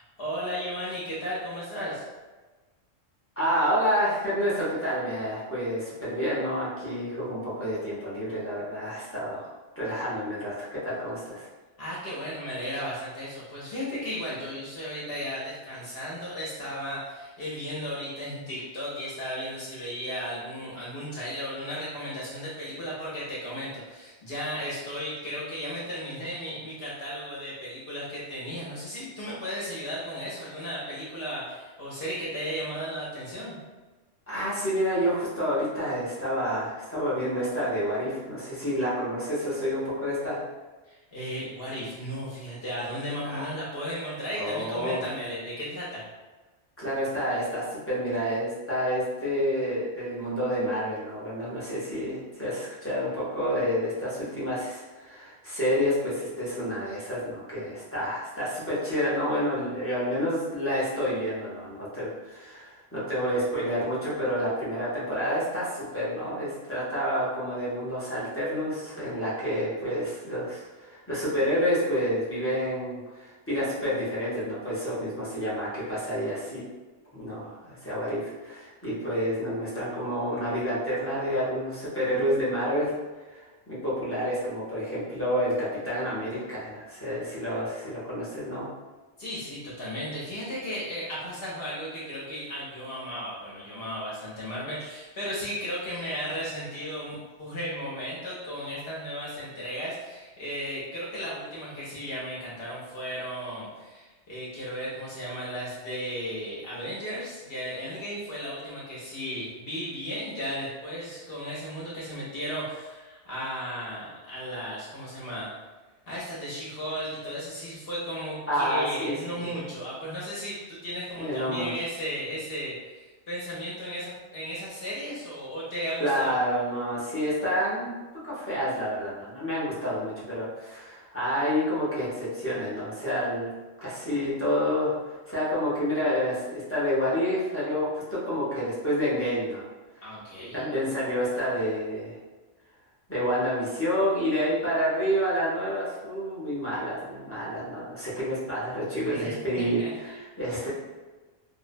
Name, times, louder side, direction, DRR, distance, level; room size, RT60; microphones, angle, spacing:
voice 1, 0.0-2.0 11.8-33.6 40.9-46.0 89.2-115.5 116.1-126.4 140.0-140.6 149.1-150.2, equal, 60° left, -7 dB, 0.8 m, -35 dB
voice 2, 3.4-9.5 9.8-11.5 34.3-40.4 43.2-43.5 44.3-45.0 46.8-76.6 77.1-82.9 83.2-88.6 118.5-119.5 121.2-121.7 126.0-127.9 128.2-133.5 133.8-134.9 135.3-139.6 140.4-142.2 143.1-150.7, equal, 15° left, -9 dB, 0.5 m, -29 dB
2.6 x 2.0 x 2.5 m, 1.2 s
omnidirectional pair, 1.3 m